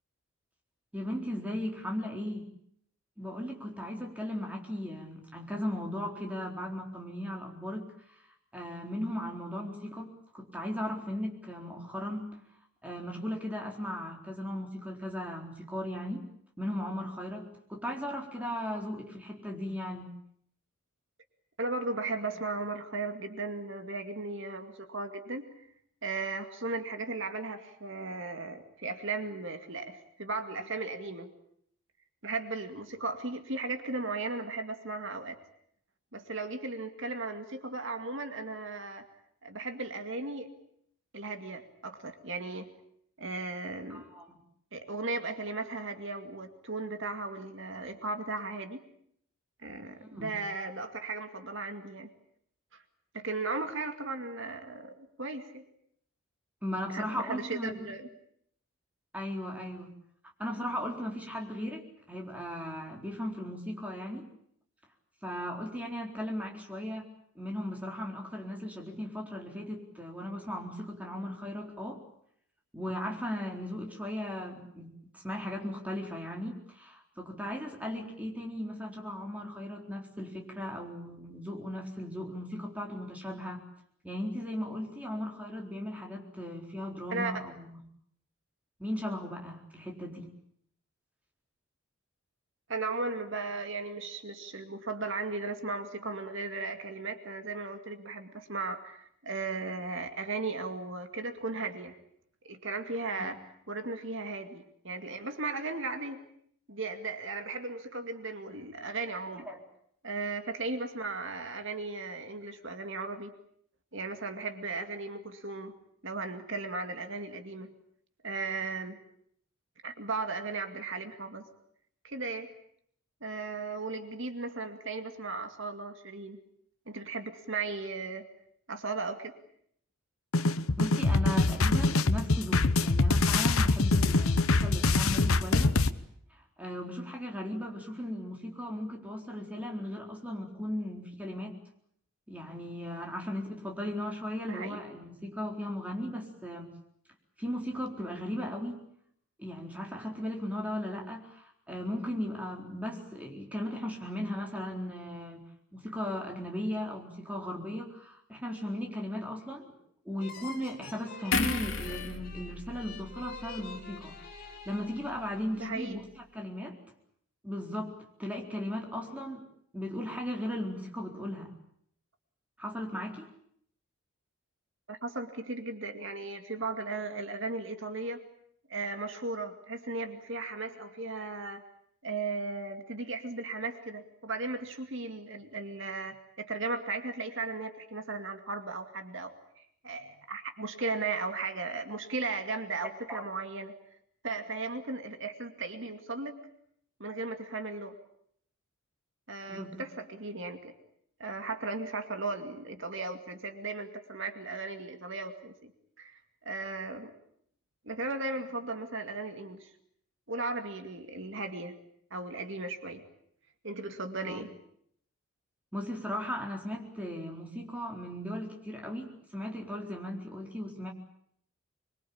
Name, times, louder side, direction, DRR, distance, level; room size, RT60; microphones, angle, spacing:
voice 1, 0.9-2.5 3.2-8.2 8.5-12.4 12.8-16.2 16.6-20.1 43.9-44.4 50.0-50.4 56.6-57.9 59.1-59.9 60.4-61.8 62.1-64.3 65.2-67.1 67.4-72.0 72.7-83.6 84.0-87.8 88.8-90.3 103.2-103.3 109.4-109.6 130.8-135.7 136.3-141.6 142.3-146.7 147.4-148.8 149.4-155.5 155.7-159.7 160.0-164.2 164.7-166.0 166.3-166.7 167.4-169.4 169.7-171.5 172.6-173.3 193.1-193.2 199.5-199.7 214.2-214.4 215.7-220.9, equal, 5° right, 1 dB, 4.1 m, -37 dB
voice 2, 21.6-25.7 26.0-31.3 32.2-35.4 36.1-39.1 39.4-40.5 41.1-42.7 43.2-44.0 44.7-48.8 49.6-52.1 53.1-55.6 56.9-58.0 87.1-87.3 92.7-101.9 102.4-106.2 106.7-109.5 110.0-113.3 113.9-115.7 116.0-117.7 118.2-119.0 119.8-121.4 122.0-122.5 123.2-126.4 126.9-128.3 128.7-129.3 144.5-144.8 165.6-166.0 174.9-178.2 178.7-181.6 182.0-193.7 194.2-196.4 197.0-198.0 199.3-200.7 201.2-205.7 206.0-206.2 206.5-207.1 207.8-209.7 210.3-211.8 212.1-213.0 213.6-214.5, right 3 dB, 60° right, 7 dB, 2.3 m, -36 dB
sound 1, 130.3-135.9, left 3 dB, 75° left, 1.0 m, -24 dB
sound 2, 160.2-165.7, left 4 dB, 45° left, 3.7 m, -46 dB
sound 3, 161.3-164.7 165.0-165.2, left 3 dB, 60° left, 3.1 m, -35 dB
25.5 x 23.0 x 8.7 m, 0.69 s
head